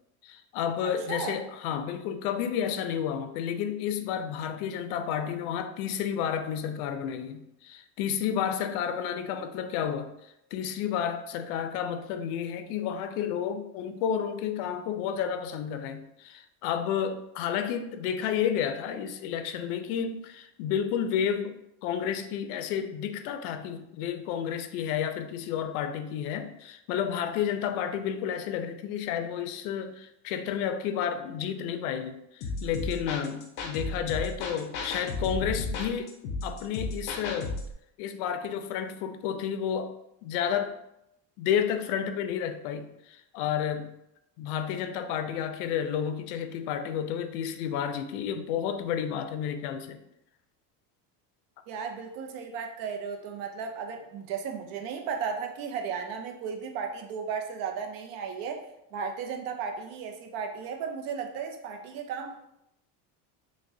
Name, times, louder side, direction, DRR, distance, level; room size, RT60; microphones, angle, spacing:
voice 1, 0.2-36.1 36.4-37.5 38.0-40.8 41.4-43.9 44.4-50.0, left 8 dB, 85° left, 8 dB, 0.6 m, -31 dB
voice 2, 0.8-1.4 51.7-62.4, right 6 dB, 50° right, 4 dB, 0.5 m, -35 dB
sound 1, 32.4-37.7, left 3 dB, 60° left, 0.9 m, -34 dB
6.1 x 2.2 x 2.6 m, 0.83 s
cardioid pair, 180°, 43 cm